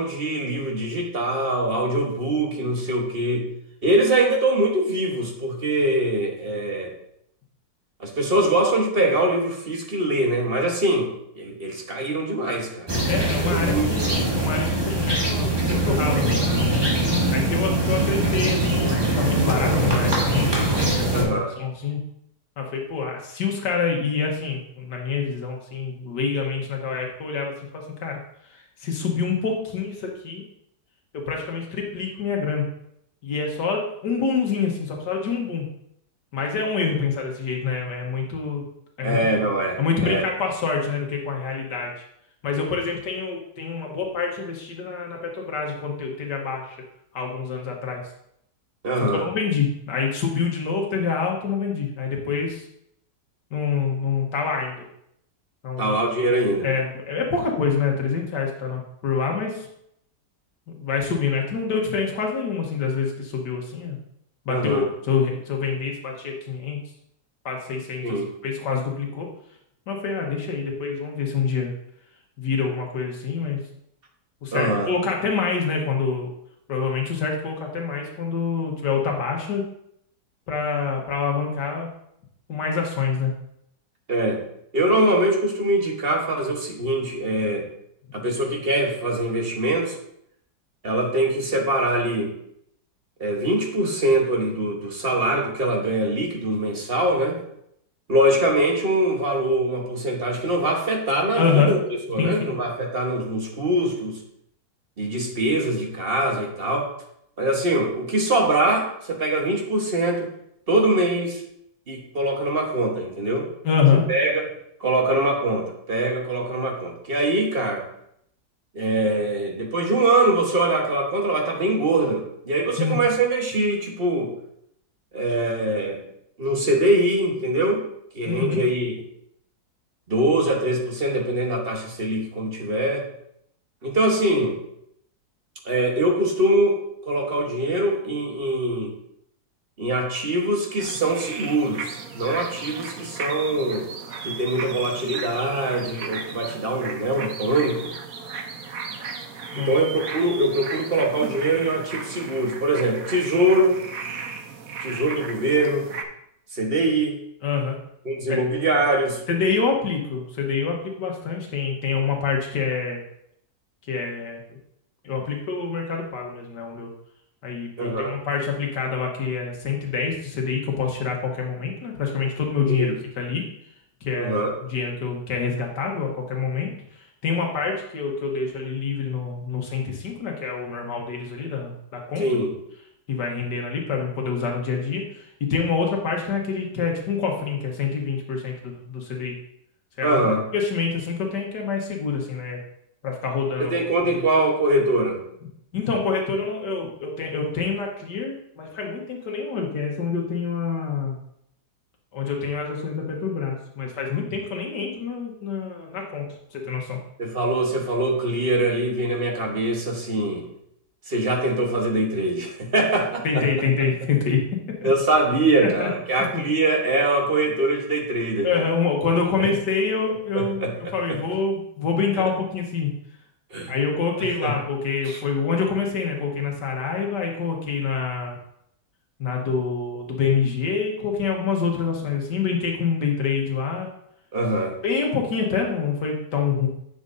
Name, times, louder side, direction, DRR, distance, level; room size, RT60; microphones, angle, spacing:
voice 1, 0.0-3.5 3.8-6.9 8.0-12.9 13.4-13.9 21.1-21.5 39.0-40.2 48.8-49.3 55.8-56.7 64.5-64.9 68.0-68.3 74.5-74.9 84.1-84.4 84.7-87.7 88.1-89.9 90.8-92.3 93.2-97.4 98.1-101.8 102.1-104.2 105.0-106.9 107.4-110.3 110.7-111.4 111.9-113.5 114.1-114.4 114.8-117.9 118.7-124.3 125.1-126.0 126.4-127.8 128.1-129.0 130.1-133.1 133.8-134.6 135.6-136.8 137.1-138.9 139.8-141.9 142.1-143.9 144.2-147.9 149.5-153.8 154.8-155.9 156.5-157.2 158.0-159.2 167.8-168.1 172.7-173.0 174.2-174.5 182.2-182.5 190.0-190.4 193.7-195.2 207.2-210.4 211.1-213.5 214.8-218.6 219.4-219.5 220.3-221.2 222.2-222.3 223.5-223.8 224.2-224.5 225.1-225.2 234.3-234.8, right 1 dB, 35° right, 1 dB, 1.3 m, -23 dB
sound 1, 12.9-21.2, right 1 dB, 15° right, 1.3 m, -22 dB
voice 2, 13.1-16.4 17.3-20.5 21.0-22.0 22.6-28.2 28.5-30.4 31.1-32.7 33.2-35.7 36.3-38.7 39.0-39.2 39.8-41.9 42.4-46.8 47.1-48.0 49.0-52.7 53.5-54.9 55.6-56.0 56.6-59.7 60.8-64.0 64.5-66.8 67.5-69.3 69.9-71.7 72.4-73.6 74.4-76.3 76.7-79.6 80.5-81.9 82.5-83.3 101.4-101.8 102.2-102.5 113.6-114.0 122.8-123.0 128.2-128.6 149.5-149.7 157.4-157.8 158.3-158.4 159.3-163.0 163.9-164.6 165.0-166.9 167.4-172.9 173.2-173.5 174.0-174.3 174.7-176.7 177.2-182.4 183.1-189.4 190.0-190.3 190.5-192.6 193.0-193.8 194.2-194.3 195.7-201.2 202.1-206.3 206.5-207.0 213.2-214.4 214.7-214.9 215.6-215.9 216.2-216.4 218.4-222.9 223.7-228.4 229.2-233.9 234.8-236.7, left 5 dB, 80° left, 1 dB, 1.7 m, -26 dB
sound 2, 140.8-156.0, right 5 dB, 60° right, 1.1 m, -35 dB
10.0 x 6.5 x 2.6 m, 0.74 s
omnidirectional pair, 1.8 m